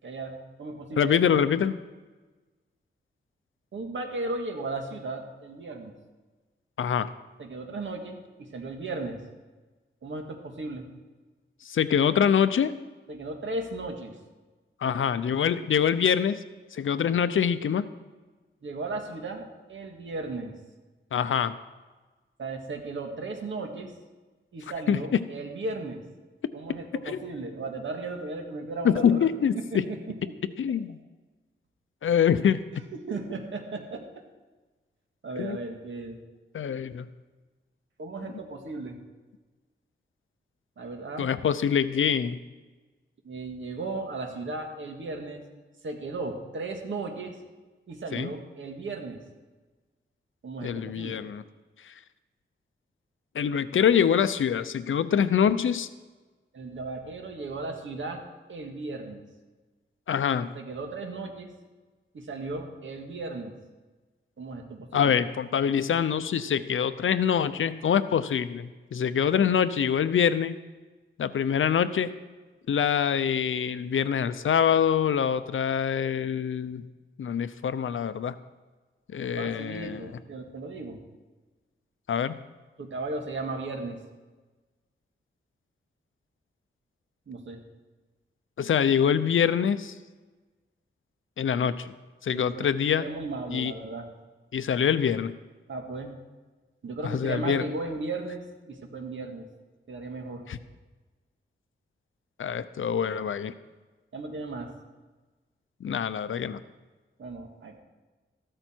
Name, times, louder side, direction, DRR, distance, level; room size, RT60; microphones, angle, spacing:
voice 1, 0.0-1.4 3.7-5.9 7.4-9.2 10.0-10.9 13.1-14.1 18.6-20.5 22.4-23.9 24.5-26.0 26.5-29.3 29.5-30.4 32.9-34.0 35.2-36.2 38.0-39.0 40.8-41.3 43.2-45.4 45.8-47.4 47.9-49.2 50.4-51.2 56.5-58.2 58.5-59.2 60.6-61.5 62.1-63.5 64.4-65.2 79.4-81.0 82.8-84.0 87.3-87.6 92.3-92.7 93.0-94.1 95.7-96.1 96.8-99.5 99.9-100.5 104.1-104.7 107.2-107.8, right 3 dB, 70° right, 3 dB, 1.9 m, -36 dB
voice 2, 0.9-1.7 6.8-7.1 11.6-12.7 14.8-16.4 16.7-17.9 21.1-21.5 24.9-25.2 27.1-27.2 28.8-29.8 30.6-31.0 32.0-32.6 35.4-35.6 36.5-37.1 41.2-42.4 48.1-48.3 50.6-51.4 51.8-51.9 53.3-55.9 60.1-60.5 64.9-70.5 71.2-72.1 72.7-76.8 77.2-78.3 79.1-80.1 82.1-82.4 88.6-89.9 91.4-91.9 92.2-93.0 93.5-93.7 94.5-95.3 97.0-97.6 100.5-100.6 102.4-103.5 105.8-106.6, left 8 dB, 80° left, 13 dB, 0.7 m, -25 dB
14.5 x 12.5 x 4.5 m, 1.3 s
wide cardioid pair, 125°, 20 cm